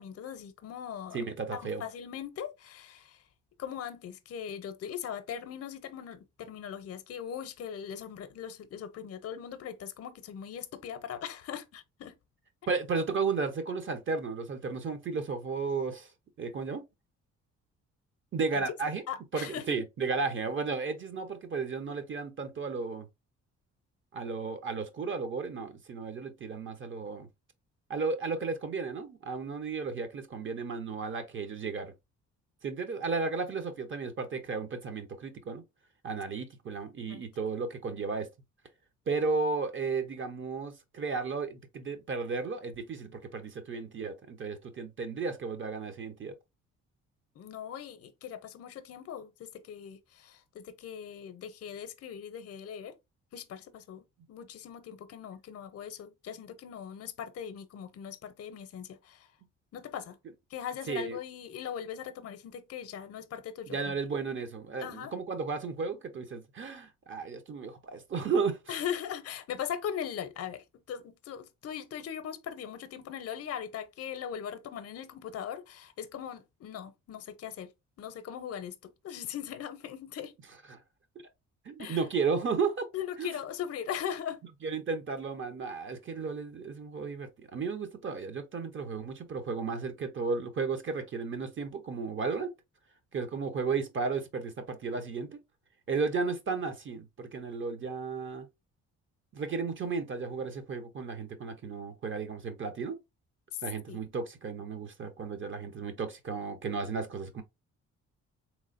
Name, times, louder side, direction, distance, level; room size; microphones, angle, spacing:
voice 1, 0.0-1.2 1.5-3.2 3.6-12.1 18.5-18.6 19.1-19.8 37.1-37.2 47.4-53.0 53.3-59.3 59.7-60.2 60.5-63.9 64.8-65.1 68.7-77.7 78.0-80.3 81.8-82.0 82.9-84.4 103.5-103.6 103.9-104.0, left 9 dB, 50° left, 0.6 m, -40 dB
voice 2, 1.1-1.8 12.7-16.1 16.4-16.8 18.3-19.0 19.3-23.1 24.1-27.3 27.9-31.9 32.6-35.6 36.0-38.3 39.1-46.3 60.9-61.2 63.7-68.8 80.7-80.8 81.6-82.9 83.2-83.3 84.6-92.5 93.1-95.4 95.9-98.5 99.3-103.0 103.6-107.4, right 4 dB, 40° right, 0.8 m, -34 dB
3.7 x 3.1 x 2.5 m
cardioid pair, 90°, 30 cm